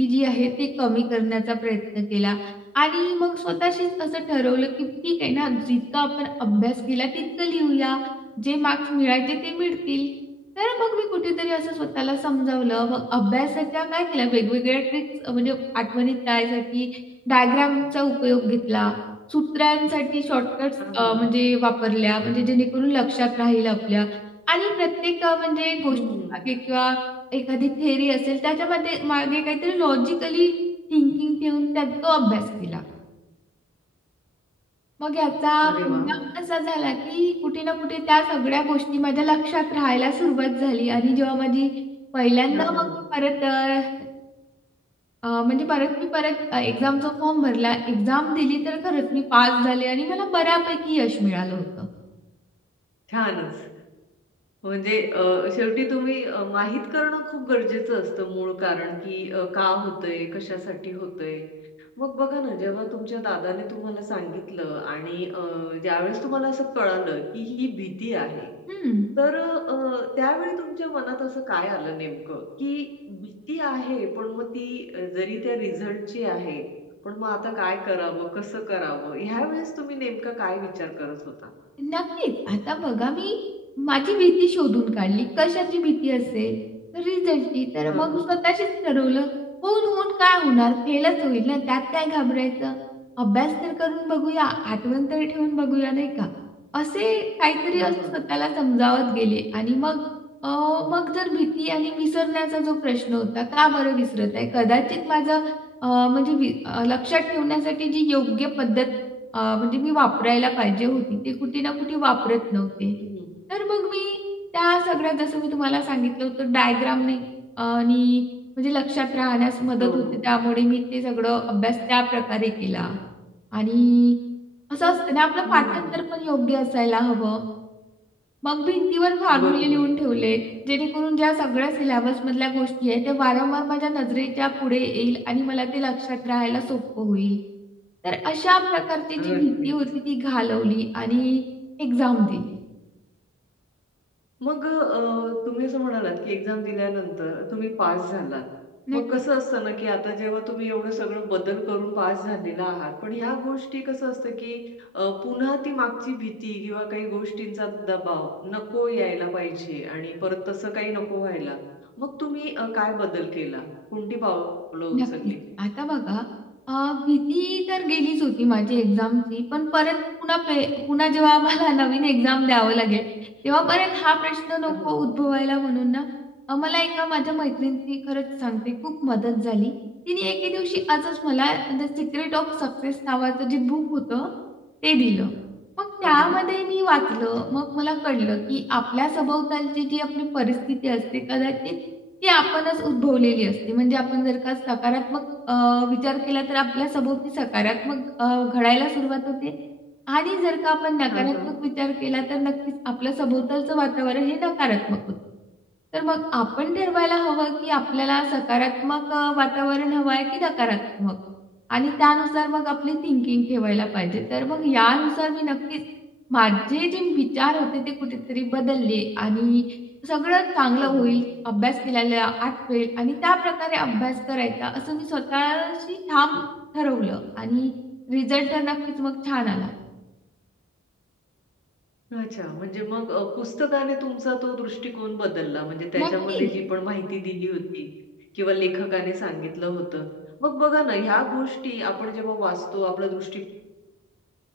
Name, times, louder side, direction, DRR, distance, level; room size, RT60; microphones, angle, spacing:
voice 1, 0.0-8.0 8.4-10.1 10.6-17.0 17.3-18.9 19.3-24.1 24.5-26.0 26.4-27.0 27.3-30.5 30.9-32.8 35.0-41.7 42.1-42.8 43.1-43.9 45.2-51.9 68.7-69.1 81.8-83.4 83.8-86.6 86.9-89.3 89.6-92.8 93.2-96.3 96.7-100.0 100.4-105.4 105.8-108.9 109.3-112.9 113.5-114.2 114.5-117.2 117.6-118.2 118.6-123.0 123.5-124.2 124.7-127.5 128.4-130.4 130.6-137.4 138.0-141.4 141.8-142.5 148.9-149.0 164.9-165.1 165.6-166.2 166.7-173.0 173.4-176.1 176.5-179.7 180.1-184.3 184.8-185.3 185.8-191.7 192.2-195.2 195.5-199.5 200.1-201.4 201.6-202.5 202.8-205.0 205.9-211.2 211.7-215.8 216.3-219.6 220.0-226.4 226.7-227.7 228.1-229.7 236.0-236.5, equal, 5° left, 2 dB, 2.7 m, -22 dB
voice 2, 20.9-21.3 25.9-26.4 35.6-36.1 42.5-43.0 53.1-53.7 54.6-61.4 62.0-68.5 69.2-76.6 77.0-81.5 87.9-88.2 97.7-98.2 113.0-113.3 119.8-120.2 124.8-125.0 125.4-125.9 129.3-129.8 139.2-139.7 144.4-148.4 148.9-161.6 162.0-165.4 174.7-175.0 186.0-186.4 187.4-187.6 201.1-201.6 220.8-221.2 232.1-237.9 238.3-240.1 240.4-243.4, left 2 dB, 55° left, 3 dB, 3.4 m, -27 dB
29.0 x 29.0 x 4.5 m, 1.0 s
head